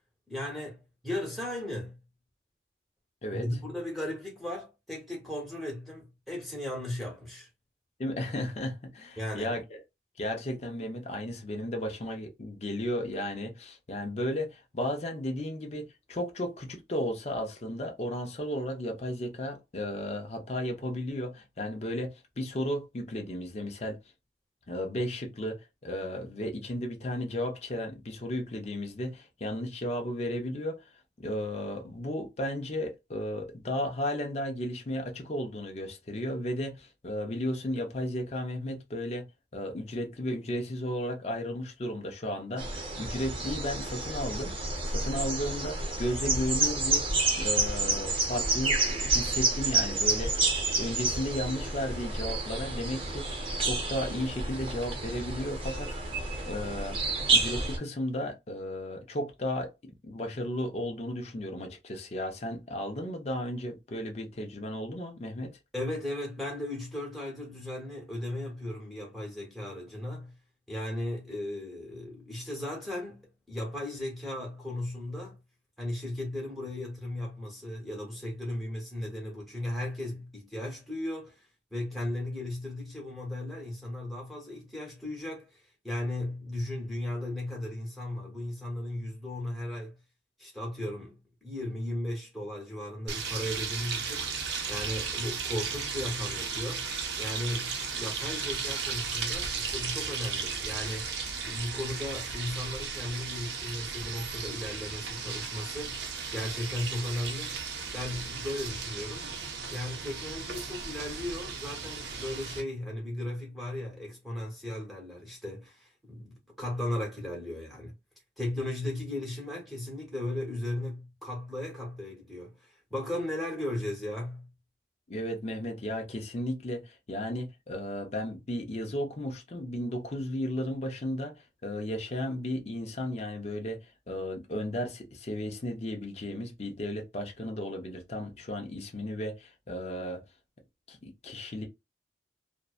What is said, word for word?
Yani yarısı aynı. Evet. Burada bir gariplik var. Tek tek kontrol ettim. Hepsini yanlış yapmış. Değil mi? Yani Ya ge- gerçekten Mehmet, aynısı benim de başıma ge- geliyor yani. Yani böyle bazen dediğin gibi çok çok küçük de olsa aslında oransal olarak yapay zeka e, hata yapabiliyor. Yani böyle bir soru yüklediğimizde misal e, beş şıklı e, ve içinde bir tane cevap içeren bir soru yüklediğimizde yanlış cevabı verebiliyor. E, Bu bence e, daha halen daha gelişmeye açık olduğunu gösteriyor ve de e, biliyorsun yapay zeka Mehmet böyle e, ücretli ve ücretsiz olarak ayrılmış durumda şu anda. Ücretliyi ben satın aldım. Satın aldığımda gözle görülür bir e, farklılık hissettim yani böyle öncesinde yanlış verdiği cevaplara demek ki çok daha iyi şekilde cevap verebiliyor fakat e, ücretli kısımda e, çok daha başarılı olduğunu düşünüyorum açıkçası ya. Sen aldın mı daha önce, böyle bir tecrüben oldu mu Mehmet? evet, evet, ben de üç dört aydır düzenli ödeme yapıyorum bir yapay zeka aracına. Yani e, işte zaten yapay zeka konusunda hani şirketlerin buraya yatırım yapması ya da bu sektörün büyümesinin nedeni bu. Çünkü herkes ihtiyaç duyuyor ve kendilerini geliştirdikçe bu modeller insanlar daha fazla ihtiyaç duyacak. Yani düşün, dünyada ne kadar insan var. Bu insanların yüzde onu her ay işte atıyorum yirmi yirmi beş dolar civarında bir para ödediğimiz için yani bu korkunç bir rakam yapıyor. Yani yapay zeka konusunda işte bu çok önemli. Yani bu konuda insanların kendini geliştirmesi, bu noktada ilerlemesi, çalışması gerçekten çok önemli. Ben böyle düşünüyorum. Yani teknoloji çok ilerliyor. Zaten böyle şey, hani bir grafik var ya, eksponansiyel derler işte, katlanarak ilerliyor yani. Teknolojideki gelişimler kesinlikle böyle üzerine katlaya katlaya gidiyor. Bakalım neler göreceğiz ya. Evet Mehmet ya, kesinlikle yani e, ben bir yazı okumuştum bin dokuz yüzlü yılların başında e, yaşayan bir insan, yani böyle e, önder se- seviyesinde diyebileceğimiz bir devlet başkanı da olabilir, tam şu an ismini ve e, ki- kişilik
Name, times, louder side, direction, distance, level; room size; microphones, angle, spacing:
voice 1, 0.3-2.0 3.3-7.5 9.2-9.6 65.7-70.3 70.7-75.4 75.8-81.5 81.7-90.0 90.4-94.3 94.7-107.6 107.9-109.3 109.7-117.9 118.4-124.5, left 1 dB, ahead, 1.0 m, -36 dB
voice 2, 8.0-9.6 10.2-24.0 24.7-30.8 31.2-39.2 39.5-44.5 44.9-47.1 47.4-50.5 50.8-56.2 56.5-57.0 57.3-65.6 125.1-140.2 140.9-141.6, left 1 dB, 35° left, 0.5 m, -34 dB
sound 1, 42.6-57.8, right 2 dB, 30° right, 0.7 m, -29 dB
sound 2, 93.1-112.6, right 5 dB, 75° right, 0.6 m, -35 dB
2.6 x 2.1 x 2.4 m
head